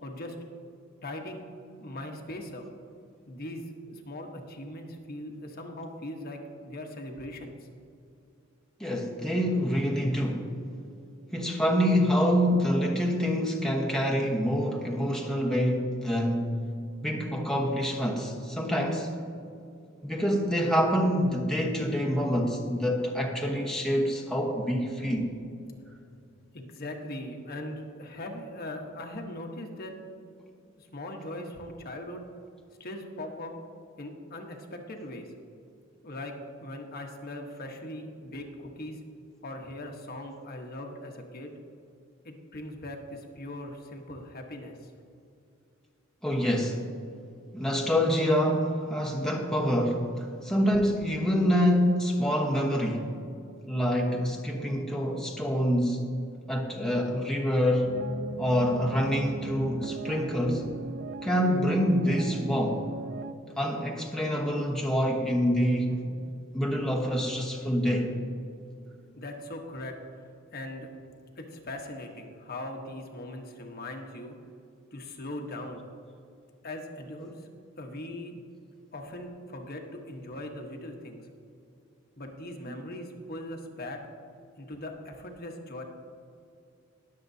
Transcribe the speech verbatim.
or just tidying my space up. These small achievements feel somehow feels like they are celebrations. Yes, they really do. It's funny how the little things can carry more emotional weight than big accomplishments. Sometimes because they happen the day-to-day moments that actually shapes how we feel. Exactly, and have uh, I have noticed that small joys from childhood still pop up in unexpected ways, like when I smell freshly baked cookies or hear a song I loved as a kid. It brings back this pure, simple happiness. Oh yes, nostalgia has that power. Sometimes even a small memory, like skipping to stones at a river or running through sprinkles, can bring this warm, unexplainable joy in the middle of a stressful day. That's so correct. And it's fascinating how these moments remind you to slow down. As adults, uh, we often forget to enjoy the little things, but these memories pull us back into the effortless joy.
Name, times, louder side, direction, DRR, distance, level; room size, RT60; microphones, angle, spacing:
voice 1, 0.0-0.4 1.0-1.5 1.8-2.7 3.3-7.6 26.5-29.9 30.8-32.3 32.8-33.5 34.0-35.3 36.0-36.3 36.6-39.0 39.4-41.5 42.2-44.9 69.2-70.9 71.4-74.3 74.9-75.8 76.6-77.5 77.8-78.4 78.9-81.3 82.2-84.0 84.6-85.8, left 1 dB, 50° left, 2 dB, 1.1 m, -40 dB
voice 2, 8.8-10.5 11.3-16.6 17.0-19.1 20.0-25.3 46.2-46.8 47.5-53.1 53.7-56.0 56.5-57.9 58.4-60.7 61.2-62.8 63.6-66.0 66.5-68.1, equal, 5° left, -1 dB, 1.0 m, -26 dB
sound 1, 57.8-63.3, right 3 dB, 55° right, 0.3 m, -39 dB
20.5 x 7.5 x 2.7 m, 2.6 s
head